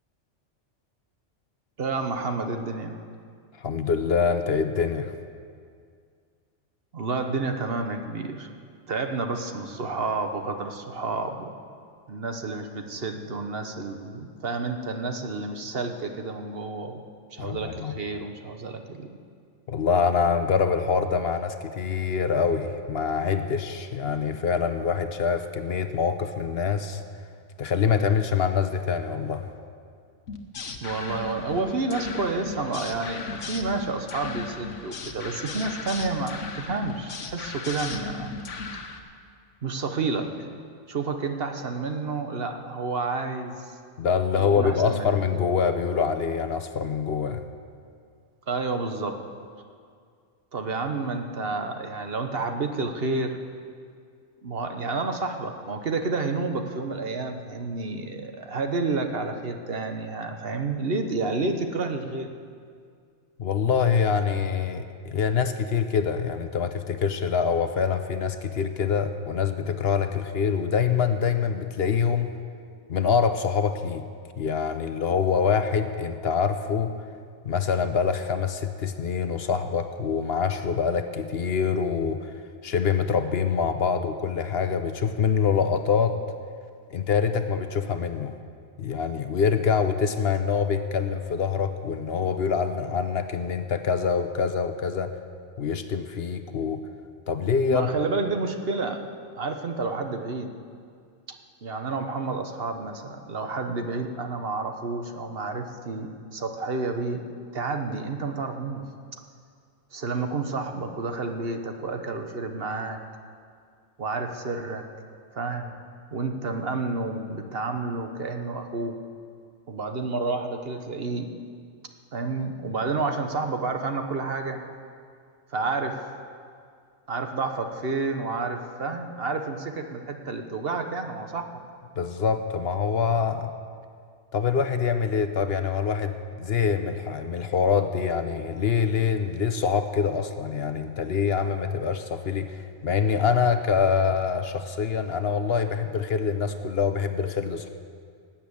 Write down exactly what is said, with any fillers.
يا محمد، إيه الدنيا؟ الحمد لله. انت ايه الدنيا؟ والله الدنيا تمام يا كبير. تعبنا بس من الصحاب وغدر الصحاب والناس اللي مش بتسد، والناس اللي فاهم انت، الناس اللي مش سالكة كده من جوه، ومش عاوزة لك آه. الخير ومش عاوزة لك ال... والله انا مجرب الحوار ده مع ناس كتير قوي، ما عدش يعني. فعلا الواحد شاف كمية مواقف من ناس تخليه ما يتعاملش مع الناس دي تاني والله. والله هو في ناس كويسة، ما يعني في ماشي أصحاب بيسدوا وكده، بس في ناس تانية ما تفهمش، تحسه كده م- مش صفيلك. شوفك انت أحسن منه، لا هو عايز ده اللي هو يكون بيبقى أحسن اصفر من منك. جواه، بيقولوا عليه يعني اصفر من جواه. ايوه بالظبط. طب يا عم انت، يعني لو انت حبيت لي الخير، ما هو- يعني انا صاحبك، ما هو كده كده هينوبك في يوم من الايام، فاهمني؟ هدلك على خير تاني، ها، فاهمني؟ ليه ت- يعني ليه تكره لي الخير؟ والله يعني هي ناس كتير كده، يعني انت ما تفتكرش، لا هو فعلا في ناس كتير كده وناس بتكره لك الخير، ودايما دايما بتلاقيهم من اقرب صحابك ليك. يعني اللي هو واحد انت عارفه مثلا بقالك خمس ست سنين وصاحبك ومعاشره بقالك كتير وشبه متربيين مع بعض وكل حاجة، بتشوف منه لقطات انت يا ريتك ما بتشوفها منه. يعني ويرجع وتسمع ان هو بيتكلم في ظهرك وان هو بيقول عن- عنك ان انت كذا وكذا وكذا، ويشتم فيك و... طب ليه يا ما ابني؟ خلي بالك دي مشكلة. عارف انت لو حد بعيد، يعني انا ومحمد اصحاب مثلا، لو حد بعيد انا ما اعرفوش او معرفتي سطحية بيه تعدي، انت ما تعرفنيش. بس لما يكون صاحبك ودخل بيتك واكل وشرب معاك وعارف سرك، فاهم، وانت مأمنه بتعامله كأنه اخوك، وبعدين مرة واحدة كده تلاقيه، فاهمني؟ وبعدين هو عشان صاحبك وعارف عنك كل حاجة، فعارف، عارف ضعفك فين، وعارف، فاهم، عارف يمسكك من الحتة اللي بتوجعك، يعني ما هو صاحبك. بالظبط. ما هو طب الواحد يعمل ايه؟ طب يعني هو الواحد زهق من الح... من الحوارات دي. يعني ليه ليه ليه الصحاب كده اصلا؟ يعني انت ليه يا عم ما تبقاش صافي لي؟ مع اني انا كشخصيا انا والله بحب الخير للناس كلها وبحب الخير لصحابي.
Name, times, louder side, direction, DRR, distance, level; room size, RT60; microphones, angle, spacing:
voice 1, 1.8-3.0 6.9-8.5 8.9-11.5 12.1-17.0 17.3-19.2 30.8-38.4 39.6-40.5 40.9-43.8 44.4-45.2 48.5-49.2 50.5-53.4 54.4-62.3 97.7-99.0 99.4-100.5 101.6-107.2 107.5-108.8 109.9-113.0 114.0-114.8 115.3-115.7 116.1-118.9 119.7-121.3 122.1-124.6 125.5-126.1 127.1-131.6, right 3 dB, 55° right, 5 dB, 1.2 m, -30 dB
voice 2, 3.6-5.1 17.4-17.9 19.7-27.0 27.6-29.5 44.0-47.4 63.4-72.3 72.9-74.0 74.4-76.9 77.4-82.3 82.6-86.2 86.9-88.3 88.8-95.1 95.6-96.8 97.3-97.9 132.0-133.5 134.3-147.7, left 6 dB, 60° left, 8 dB, 0.9 m, -25 dB
sound 1, 30.3-39.0, left 4 dB, 80° left, 1.4 m, -36 dB
18.5 x 7.4 x 8.6 m, 2.2 s
omnidirectional pair, 1.2 m